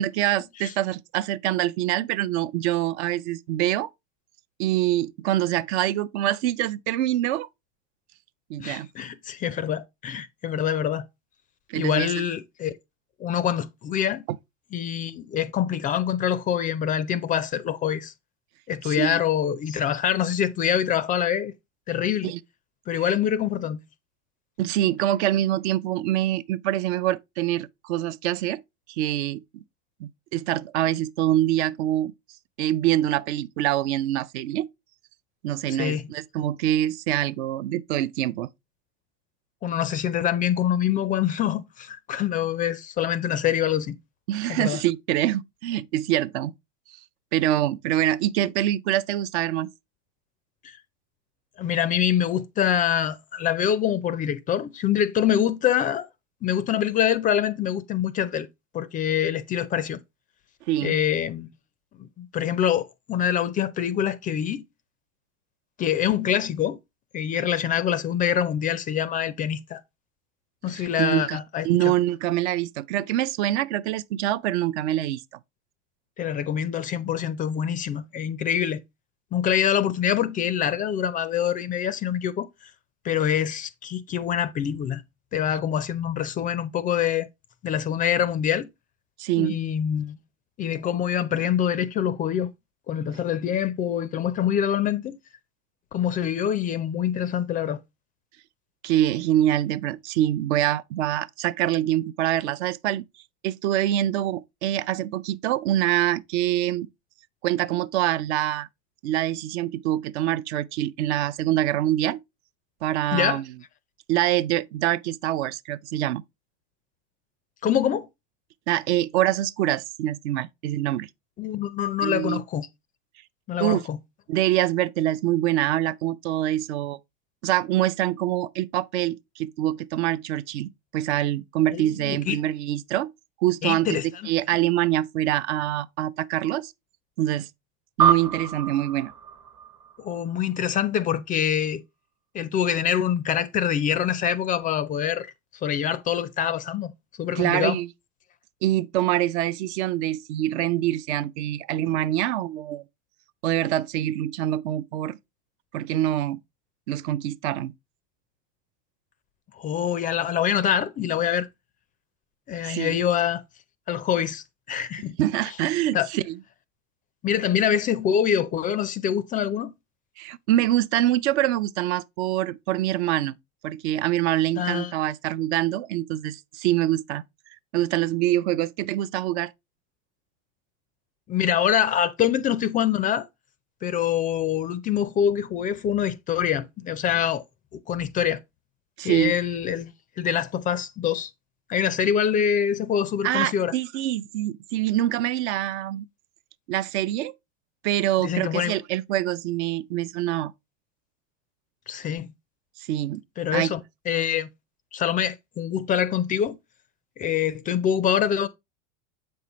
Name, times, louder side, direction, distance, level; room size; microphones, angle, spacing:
voice 1, 0.0-3.9 4.6-7.5 8.5-8.9 11.7-12.2 18.8-19.2 22.2-22.4 24.6-28.6 28.9-29.4 30.0-32.1 32.6-34.7 35.4-38.5 44.3-46.5 47.3-49.7 60.7-61.0 70.7-71.4 71.6-75.2 89.2-89.6 98.8-103.0 103.4-106.9 107.4-108.7 109.0-112.2 112.8-113.5 114.1-116.2 118.7-121.1 122.0-122.4 123.6-123.8 124.3-127.0 127.4-133.1 133.4-134.0 134.3-136.7 137.2-137.5 138.0-139.1 147.4-147.9 148.6-152.8 153.4-155.2 155.7-156.4 156.9-157.7 162.6-163.0 165.2-166.4 170.2-173.4 173.6-177.2 177.7-179.5 189.0-189.3 193.2-196.1 196.7-197.3 197.8-200.5 202.8-203.2 203.5-203.7, right 13 dB, 65° right, 0.5 m, -25 dB
voice 2, 8.6-11.1 11.7-12.7 13.2-14.2 14.7-18.1 18.7-21.5 21.9-22.3 22.9-23.8 35.7-36.0 39.6-44.0 44.5-44.8 50.6-50.8 51.6-56.1 56.4-58.5 58.7-60.0 60.8-61.5 62.0-64.6 65.8-66.8 67.1-69.8 70.6-71.9 76.2-78.8 79.3-82.5 83.0-85.0 85.3-87.3 87.6-88.7 89.4-90.2 90.6-92.5 92.9-95.2 95.9-97.8 113.1-113.4 117.6-118.1 121.4-122.7 123.5-124.0 131.7-132.4 133.6-134.3 140.0-141.8 142.3-145.3 145.6-146.9 147.2-147.8 159.5-161.5 162.5-163.4 163.9-165.1 165.9-166.1 167.2-169.7 174.6-174.9 181.3-183.3 183.8-187.4 187.7-188.4 189.0-189.9 190.2-191.3 191.7-193.7 198.2-198.8 201.9-202.3 203.4-203.8 204.1-204.5 204.9-206.6 207.2-208.5, left 9 dB, 25° left, 0.4 m, -25 dB
sound 1, 138.0-140.7, right 8 dB, 45° right, 1.2 m, -26 dB
7.6 x 5.5 x 3.0 m
supercardioid pair, 115°, 37 cm